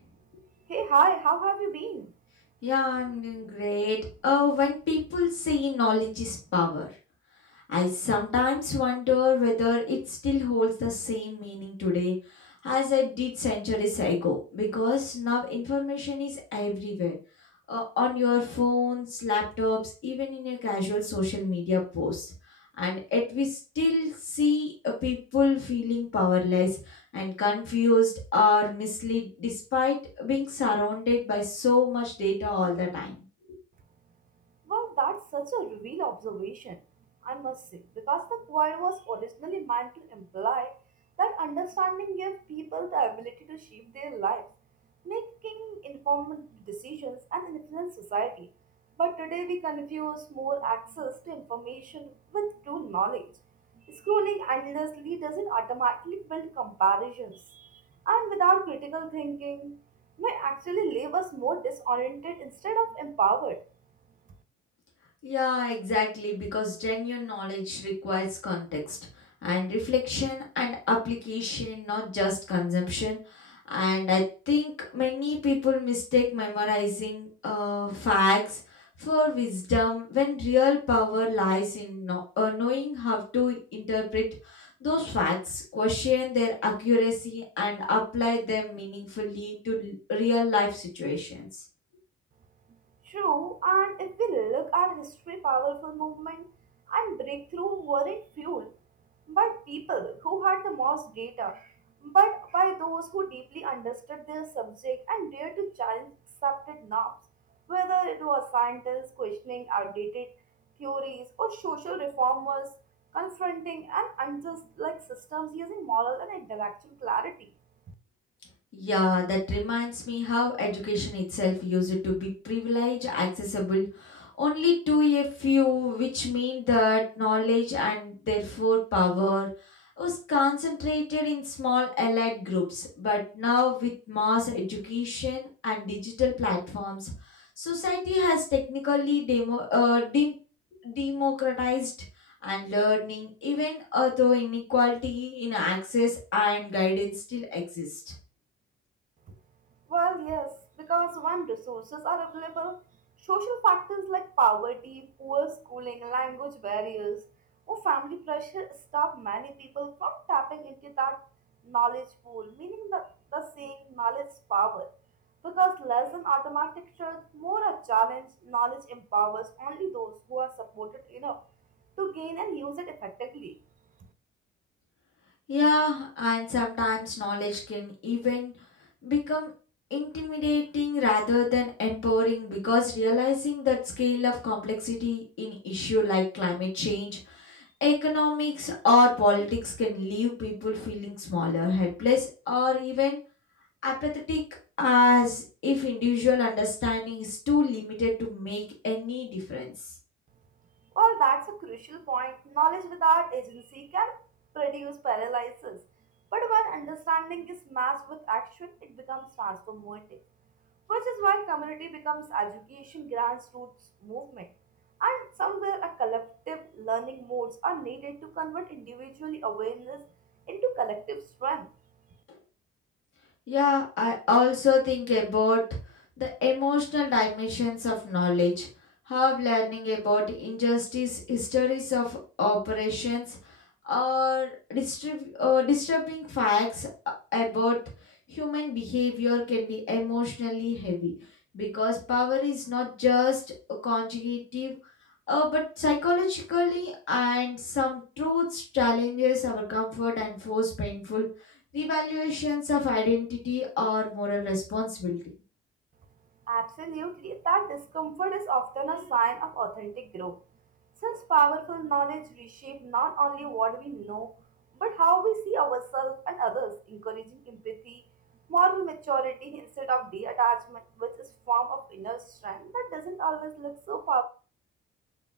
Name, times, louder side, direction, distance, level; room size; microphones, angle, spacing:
voice 1, 0.7-2.1 34.7-36.8 37.2-40.7 41.2-44.5 45.1-48.5 49.0-53.3 53.9-57.7 58.1-59.8 60.2-63.6 93.1-96.4 96.9-98.7 99.3-101.7 102.0-106.1 106.4-107.1 107.7-110.3 110.8-112.7 113.1-115.0 115.3-116.8 117.0-117.5 149.9-152.8 153.3-157.2 157.7-158.7 158.9-161.2 161.7-164.9 165.4-171.4 172.0-173.5 201.0-204.2 204.5-205.8 206.3-210.2 210.9-213.7 214.0-214.5 215.0-220.0 220.5-221.7 256.5-260.4 261.0-264.3 264.8-268.0 268.5-271.2 271.5-274.2, right 6 dB, 45° right, 0.6 m, -29 dB
voice 2, 2.6-6.9 7.7-17.2 17.7-22.3 22.8-33.1 65.2-69.0 69.4-91.5 118.7-129.5 130.0-137.1 137.6-140.3 140.8-141.9 142.4-148.1 175.5-178.5 179.0-179.5 179.9-193.2 193.8-194.4 194.8-199.7 223.5-225.6 226.2-228.7 229.1-233.4 233.8-236.9 237.3-237.8 238.3-241.1 241.5-243.4 243.7-244.8 245.3-251.3 251.7-255.2, left 4 dB, 75° left, 1.5 m, -26 dB
4.9 x 2.9 x 2.3 m
cardioid pair, 90°, 20 cm